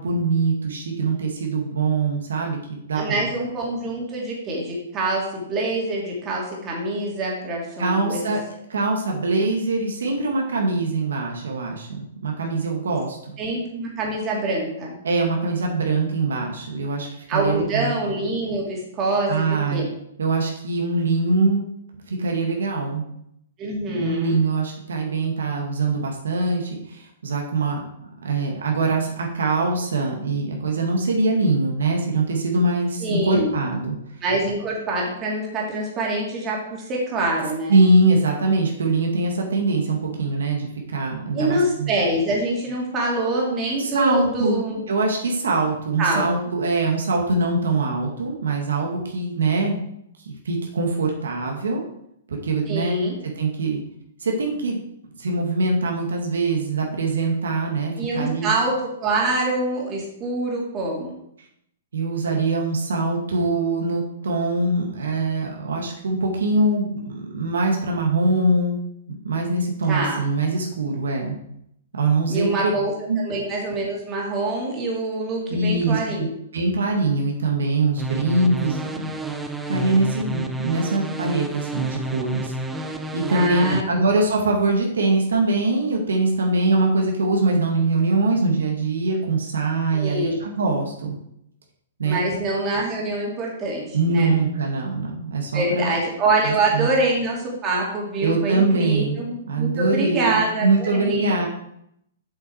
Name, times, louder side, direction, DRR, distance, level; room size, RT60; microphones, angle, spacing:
voice 1, 0.0-2.6 2.9-3.3 7.8-8.4 8.7-13.2 15.0-17.9 19.3-19.9 20.2-21.6 22.1-23.0 23.9-33.9 37.7-41.9 43.8-44.6 44.9-49.8 50.3-51.8 52.3-53.1 53.4-53.8 54.2-54.8 55.2-58.5 61.9-68.8 69.2-71.4 71.9-72.7 73.1-73.2 75.5-76.3 76.5-79.1 79.7-82.5 83.1-91.2 92.0-92.2 93.9-95.9 96.4-96.9 98.2-99.2 99.5-101.5, right 3 dB, 90° right, 1 dB, 2.0 m, -23 dB
voice 2, 2.9-8.3 13.4-14.9 17.3-19.9 23.6-24.4 33.0-33.5 34.2-37.8 41.3-44.8 46.0-46.3 52.7-53.2 58.0-61.1 69.9-70.2 72.3-76.3 83.3-84.0 89.9-90.4 92.0-94.3 95.5-101.3, right 2 dB, 25° right, -2 dB, 2.5 m, -25 dB
sound 1, 78.0-83.8, right 1 dB, 5° right, 0.6 m, -30 dB
7.4 x 6.0 x 4.6 m, 0.74 s
hypercardioid pair, 150°, 0 cm